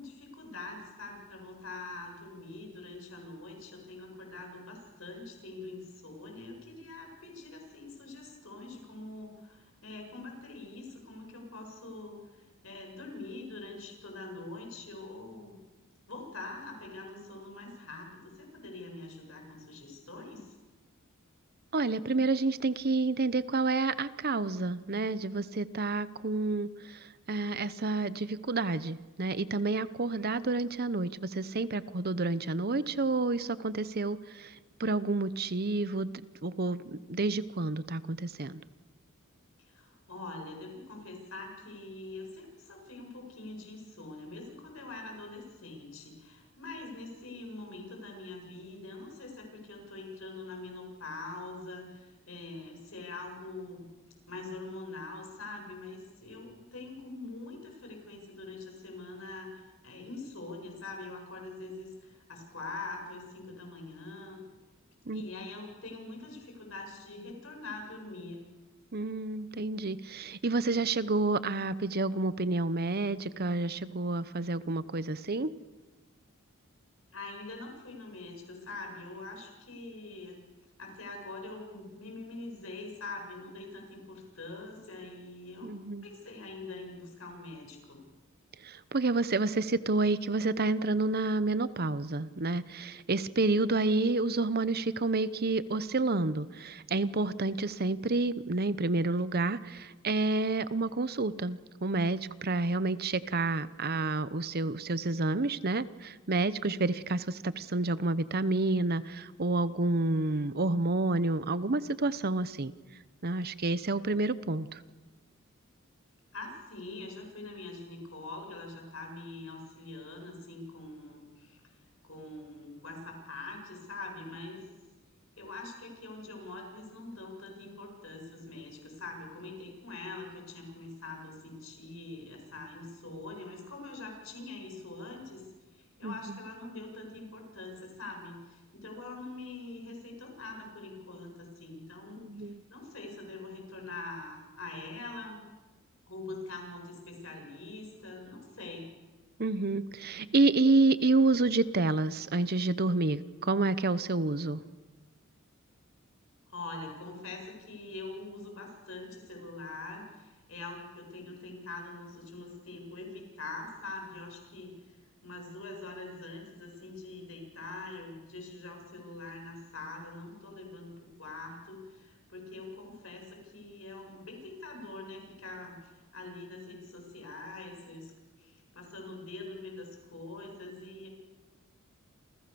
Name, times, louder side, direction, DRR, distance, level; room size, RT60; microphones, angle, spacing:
voice 1, 0.0-15.6 16.1-20.6 39.6-53.9 54.3-64.4 65.1-68.4 77.1-80.4 80.8-85.8 86.0-88.0 116.3-121.6 122.0-124.6 125.4-135.4 135.7-145.4 146.1-148.9 156.5-165.0 165.2-178.1 178.4-181.1, left 3 dB, 70° left, 2 dB, 8.0 m, -44 dB
voice 2, 21.7-27.0 27.3-34.5 34.8-36.1 36.4-38.6 65.1-65.2 68.9-75.5 85.6-86.1 88.6-112.7 113.2-114.8 136.0-136.4 142.2-142.6 149.4-154.6, right 3 dB, 45° right, 15 dB, 0.9 m, -29 dB
29.5 x 28.0 x 7.0 m, 1.2 s
head